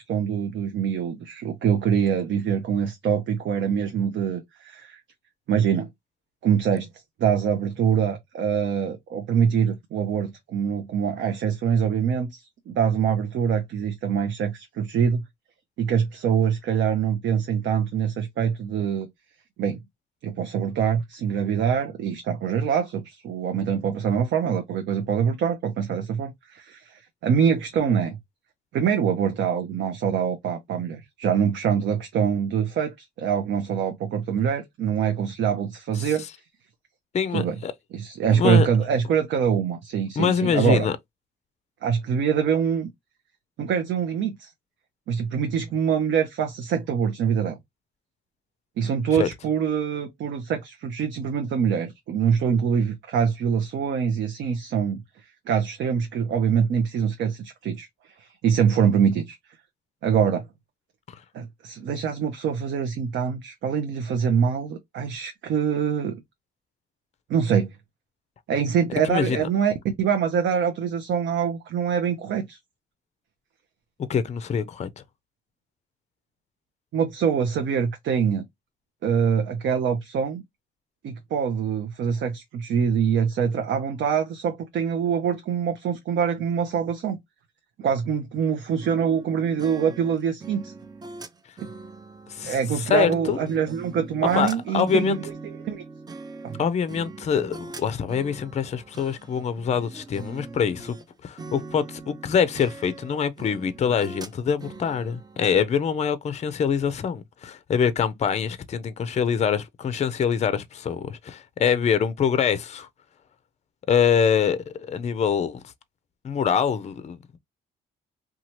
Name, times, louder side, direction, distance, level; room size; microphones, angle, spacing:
voice 1, 0.0-5.0 5.5-5.9 6.4-6.9 7.2-15.2 15.8-19.1 19.6-19.8 20.2-28.2 28.7-36.2 37.3-37.6 37.9-40.9 41.8-42.9 43.6-44.5 45.1-47.6 48.8-55.0 55.5-59.4 60.0-60.5 61.3-66.2 67.3-67.7 68.5-69.7 70.0-72.6 76.9-78.4 79.0-80.4 81.0-87.2 87.8-90.7 91.6-91.7 92.4-95.8 96.4-96.6, right 7 dB, 65° right, 0.6 m, -24 dB
voice 2, 37.1-37.7 38.3-38.7 40.2-40.9 49.1-49.3 69.1-69.5 74.1-74.9 92.3-92.6 92.9-93.4 94.3-95.2 96.6-100.9 101.2-112.9 113.9-115.6 116.2-117.4, left 7 dB, 35° left, 0.4 m, -24 dB
sound 1, 88.8-101.1 101.4-105.5, right 3 dB, 20° right, 0.5 m, -41 dB
2.8 x 2.3 x 2.9 m
cardioid pair, 90°, 20 cm